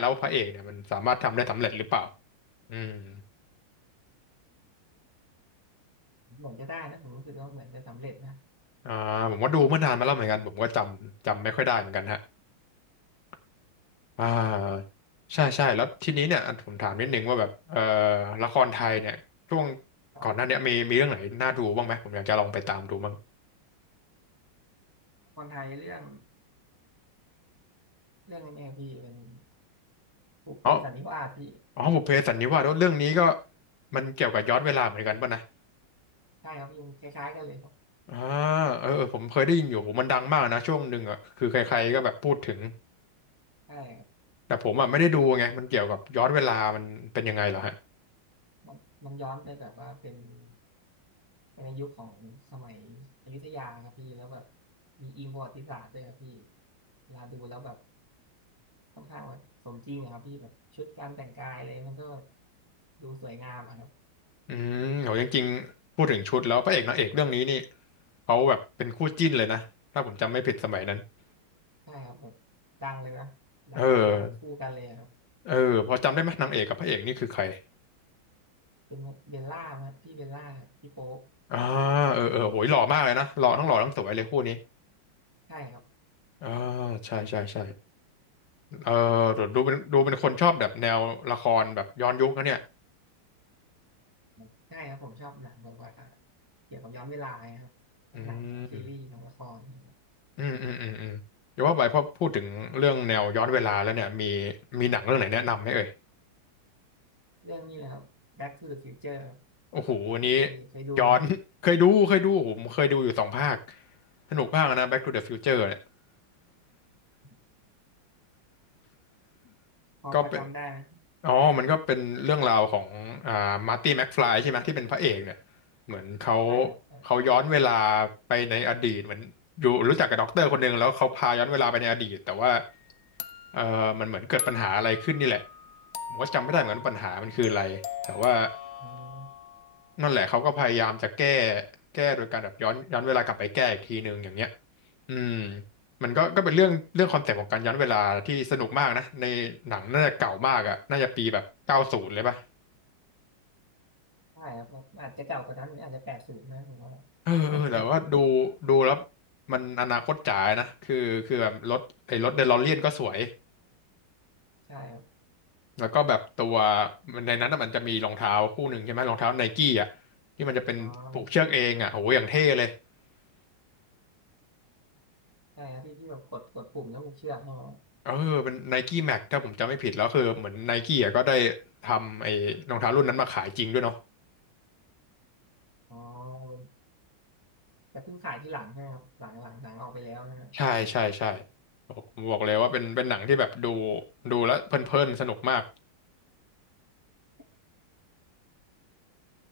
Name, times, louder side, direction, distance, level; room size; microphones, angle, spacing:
voice 1, 0.0-2.1 2.7-3.1 8.9-12.2 14.2-14.8 15.3-19.2 19.5-19.8 20.2-23.2 30.6-30.8 31.8-33.4 33.9-35.4 38.1-42.7 44.5-47.7 64.5-65.7 66.0-67.6 68.3-69.6 69.9-71.0 73.8-74.3 75.5-77.6 81.5-84.6 86.4-87.7 88.8-92.6 98.1-98.7 100.4-101.2 101.6-105.9 109.7-110.5 111.0-111.4 111.6-113.6 114.3-115.8 120.1-120.4 121.2-125.3 125.9-126.7 127.1-129.3 129.6-132.6 133.5-135.4 136.1-137.8 138.1-138.5 140.0-141.6 141.9-144.5 145.1-145.6 146.0-151.4 151.7-152.4 157.3-159.0 159.5-161.8 162.1-163.3 165.8-169.9 170.4-172.7 178.1-181.6 181.8-184.0 190.5-191.4 192.2-195.6, left 7 dB, 65° left, 1.7 m, -25 dB
voice 2, 6.3-8.4 20.1-20.2 25.4-26.2 28.3-29.5 30.5-31.6 36.4-37.7 43.7-44.0 48.6-50.6 51.6-54.5 55.0-56.5 57.1-57.8 59.0-62.3 63.0-63.9 71.9-72.3 72.8-73.3 73.7-75.1 78.9-81.3 85.5-85.8 94.4-96.1 96.7-97.7 98.1-99.9 107.4-108.1 108.4-109.4 110.2-111.2 120.0-121.0 126.5-127.0 138.8-139.3 154.3-157.0 157.5-158.1 164.7-165.1 170.8-171.6 175.6-177.8 185.9-186.7 187.9-190.6, left 1 dB, 10° right, 1.3 m, -41 dB
sound 1, 132.7-132.8 133.2-139.9, left 9 dB, 85° left, 0.6 m, -40 dB
15.0 x 8.7 x 3.3 m
omnidirectional pair, 2.3 m